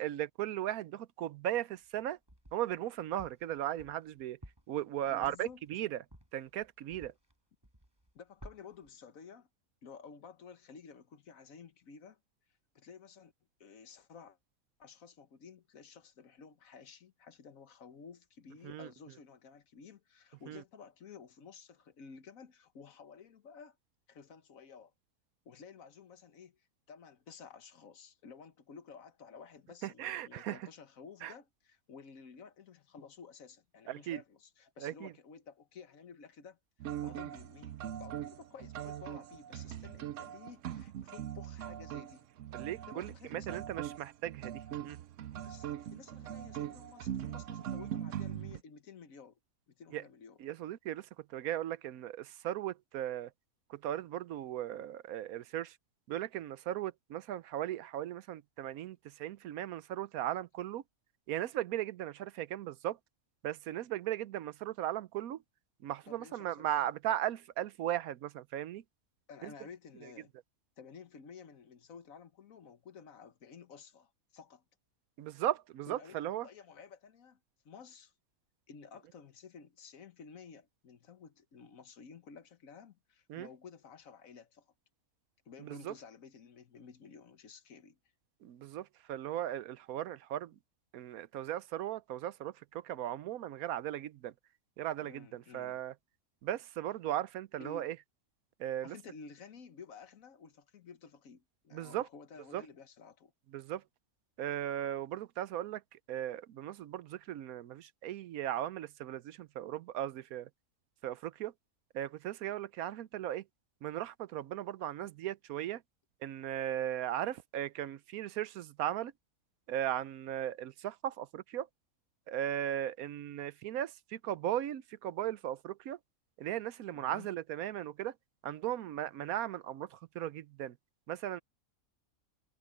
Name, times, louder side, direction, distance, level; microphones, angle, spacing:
voice 1, 0.0-2.2 2.5-4.4 4.7-6.0 6.3-7.1 18.6-18.9 20.5-20.6 29.8-30.7 31.2-31.3 33.9-34.2 34.8-35.1 42.5-45.0 49.9-50.0 50.4-51.1 51.3-53.3 53.7-55.8 56.1-60.8 61.3-63.0 63.4-65.4 65.8-68.8 69.4-69.5 75.2-76.5 83.3-83.5 85.6-85.9 88.4-90.5 90.9-94.3 94.8-95.9 96.4-97.9 98.6-99.0 101.7-102.1 102.5-102.6 103.5-103.8 104.4-105.8 106.1-110.5 111.0-111.5 111.9-113.4 113.8-115.8 116.2-119.1 119.7-121.7 122.3-126.0 126.4-128.1 128.4-130.8 131.1-131.4, right 12 dB, 85° right, 1.1 m, -37 dB
sound 1, 1.8-2.8 3.2-7.4 7.6-8.1 8.4-8.9, equal, 15° right, 6.7 m, -55 dB
voice 2, 5.1-5.6 8.1-9.5 9.8-12.2 12.7-13.3 13.6-14.4 14.8-23.8 24.1-24.9 25.4-26.6 26.9-36.6 37.0-42.3 42.8-43.7 45.4-49.4 49.7-50.4 66.0-66.7 69.3-70.3 70.8-74.6 75.9-76.2 76.4-77.4 77.6-78.1 78.7-84.7 85.5-88.0 95.0-95.8 97.6-97.9 98.8-103.3 126.9-127.3, left 6 dB, 70° left, 1.6 m, -53 dB
sound 2, 36.8-48.6, right 11 dB, 65° right, 0.9 m, -41 dB
omnidirectional pair, 1.5 m